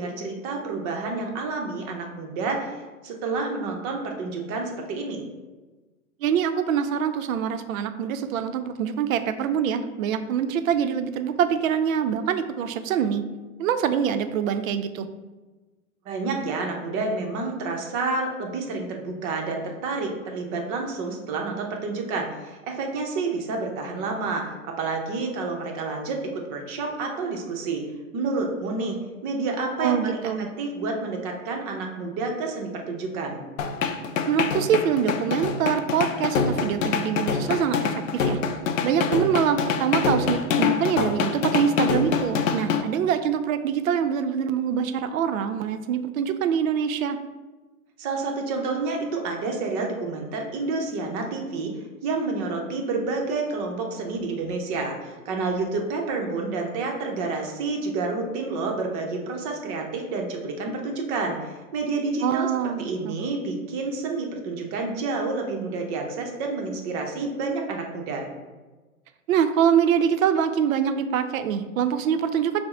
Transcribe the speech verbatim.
Ya, cerita perubahan yang alami anak muda setelah menonton pertunjukan seperti ini. Ya nih aku penasaran tuh sama respon anak muda setelah nonton pertunjukan kayak Peppermoon ya. Banyak temen cerita jadi lebih terbuka pikirannya, bahkan ikut workshop seni. Memang sering ya ada perubahan kayak gitu? Banyak ya anak muda yang memang terasa lebih sering terbuka dan tertarik terlibat langsung setelah nonton pertunjukan. Efeknya sih bisa bertahan lama, apalagi kalau mereka lanjut ikut workshop atau diskusi. Menurutmu nih, media apa Oh yang paling gitu. efektif buat mendekatkan anak muda ke seni pertunjukan? Menurutku sih film dokumenter, podcast, atau video-video di media sosial sangat efektif ya. Banyak temen malah pertama tahu seni pertunjukan ya dari YouTube atau Instagram itu. Nah, ada nggak contoh proyek digital yang benar-benar mengubah cara orang melihat seni pertunjukan di Indonesia? Salah satu contohnya itu ada serial dokumenter Indosiana T V yang menyoroti berbagai kelompok seni di Indonesia. Kanal YouTube Peppermoon dan Teater Garasi juga rutin loh berbagi proses kreatif dan cuplikan pertunjukan. Media digital Oh seperti gitu. ini bikin seni pertunjukan jauh lebih mudah diakses dan menginspirasi banyak anak muda. Nah, kalau media digital makin banyak dipakai nih, kelompok seni pertunjukan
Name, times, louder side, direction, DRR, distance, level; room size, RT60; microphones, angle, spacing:
voice 1, 0.0-2.8 3.0-5.2 16.1-27.9 28.1-29.0 29.2-33.4 48.0-51.7 52.0-62.5 62.8-68.3, right 3 dB, 30° right, 1 dB, 0.6 m, -29 dB
voice 2, 6.2-13.2 13.6-15.1 29.8-30.5 34.3-38.4 38.8-47.2 62.2-63.2 69.3-72.6, right 8 dB, 70° right, 9 dB, 0.5 m, -24 dB
sound 1, 33.6-42.8, left 6 dB, 65° left, 0.5 m, -25 dB
6.0 x 2.0 x 3.6 m, 1.2 s
hypercardioid pair, 135°, 42 cm